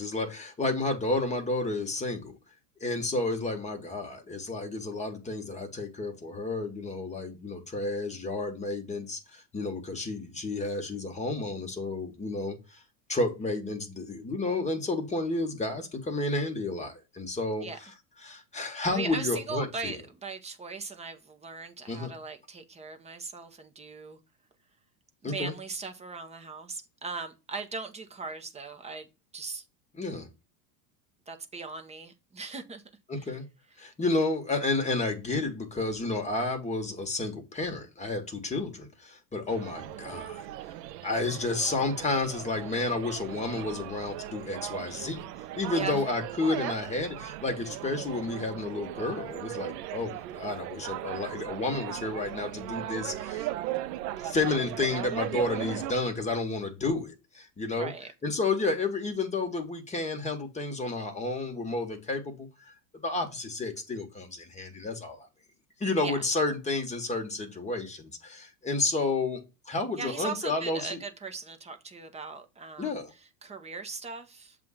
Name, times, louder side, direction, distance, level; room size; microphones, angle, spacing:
voice 1, 0.0-2.4 2.8-12.8 13.1-17.9 18.2-19.9 21.9-22.1 25.2-25.5 30.0-30.3 33.1-33.4 33.8-40.5 41.0-45.2 45.5-53.5 54.2-57.9 58.2-65.3 65.8-71.0 72.8-73.1, left 2 dB, 15° left, 1.2 m, -31 dB
voice 2, 18.9-24.2 25.2-29.1 29.3-29.6 31.3-32.8 33.2-33.4 45.7-46.0 57.8-58.1 66.0-66.2 70.0-74.6, right 4 dB, 15° right, 0.7 m, -39 dB
sound 1, 39.5-55.9, right 14 dB, 75° right, 0.6 m, -38 dB
7.5 x 2.5 x 5.6 m
supercardioid pair, 125°, 48 cm